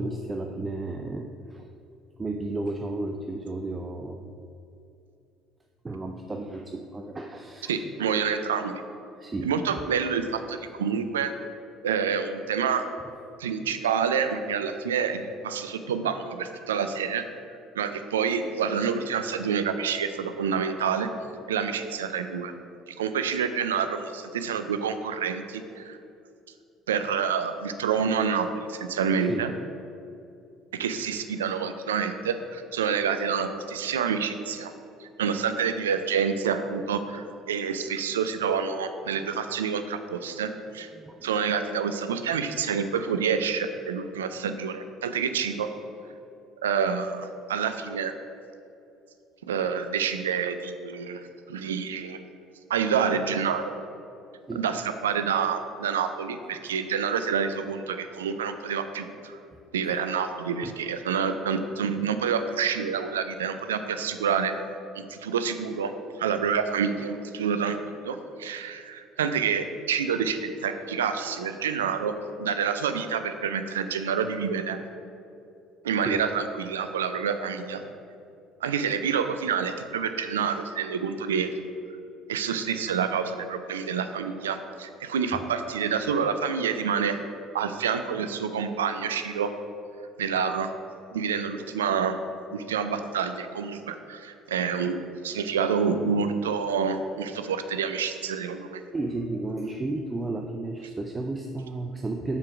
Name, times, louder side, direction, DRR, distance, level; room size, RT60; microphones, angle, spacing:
voice 1, 0.0-1.7 2.2-4.2 5.8-7.8 9.1-9.5 29.2-29.5 40.9-41.3 54.5-54.6 60.6-60.7 76.0-76.2 85.3-85.4 98.9-102.4, right 2 dB, 25° right, 3 dB, 0.5 m, -33 dB
voice 2, 7.7-8.8 9.4-11.3 11.8-12.9 13.4-17.2 17.8-21.1 21.5-22.5 22.9-26.0 26.9-29.5 30.7-34.7 35.0-40.9 41.2-45.7 46.6-48.1 49.5-52.2 52.7-53.7 54.6-59.4 59.7-64.5 65.1-65.9 66.2-67.8 68.0-74.8 75.8-77.8 78.6-81.5 82.3-87.2 87.5-89.5 90.2-90.7 91.1-92.2 92.5-95.0 95.2-98.8, right 6 dB, 85° right, 9 dB, 0.4 m, -28 dB
6.0 x 4.6 x 5.8 m, 2.6 s
hypercardioid pair, 60°, 0 cm